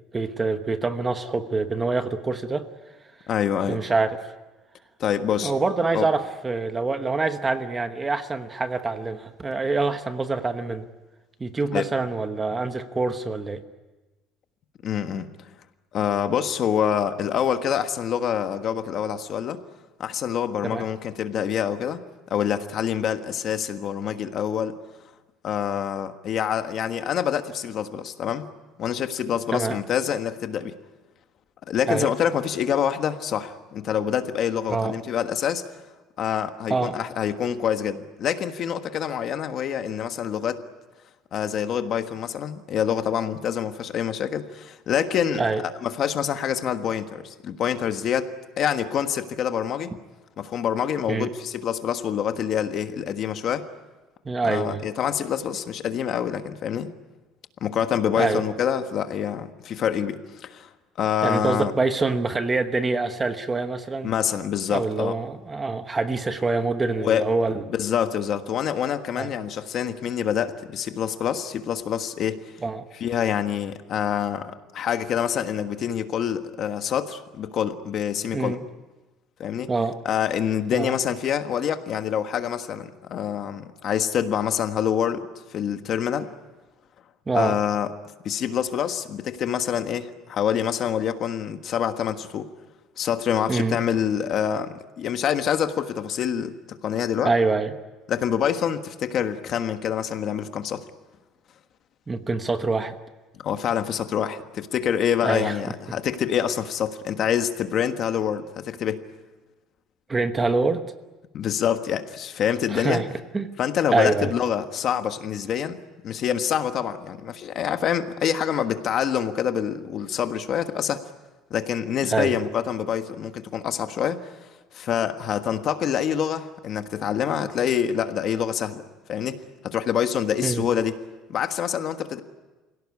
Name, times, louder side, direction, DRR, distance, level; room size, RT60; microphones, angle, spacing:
voice 1, 0.1-2.7 3.7-4.2 5.4-10.9 11.4-13.6 20.6-20.8 29.5-29.8 31.9-32.1 34.7-34.9 36.7-37.0 45.4-45.6 51.1-51.3 54.2-54.9 58.2-58.4 61.2-64.1 64.7-67.6 69.2-69.3 72.6-72.8 78.3-78.6 79.7-79.9 80.7-80.9 87.3-87.6 93.5-93.8 97.2-97.7 102.1-102.9 105.2-105.6 110.1-110.9 112.7-113.1 113.3-113.5 113.9-114.3 122.1-122.3 130.4-130.7, right 3 dB, 15° right, 9 dB, 1.1 m, -25 dB
voice 2, 3.3-3.8 5.0-5.5 5.9-6.1 11.7-11.9 14.8-15.3 15.9-19.6 20.0-22.0 22.3-24.8 25.4-28.5 28.8-30.8 31.7-35.6 36.2-40.6 41.3-48.3 48.6-49.9 50.4-53.6 54.4-56.9 57.6-60.7 61.0-61.7 64.0-65.2 67.0-67.2 67.5-72.4 72.9-78.6 79.4-79.7 80.0-86.3 87.3-87.9 88.2-92.5 93.0-97.3 98.1-100.9 103.4-109.0 111.3-113.0 113.6-121.0 121.5-124.3 124.7-128.8 129.1-131.0 131.3-132.2, left 8 dB, 45° left, 8 dB, 1.4 m, -26 dB
26.5 x 17.5 x 9.7 m, 1.2 s
cardioid pair, 160°, 0 cm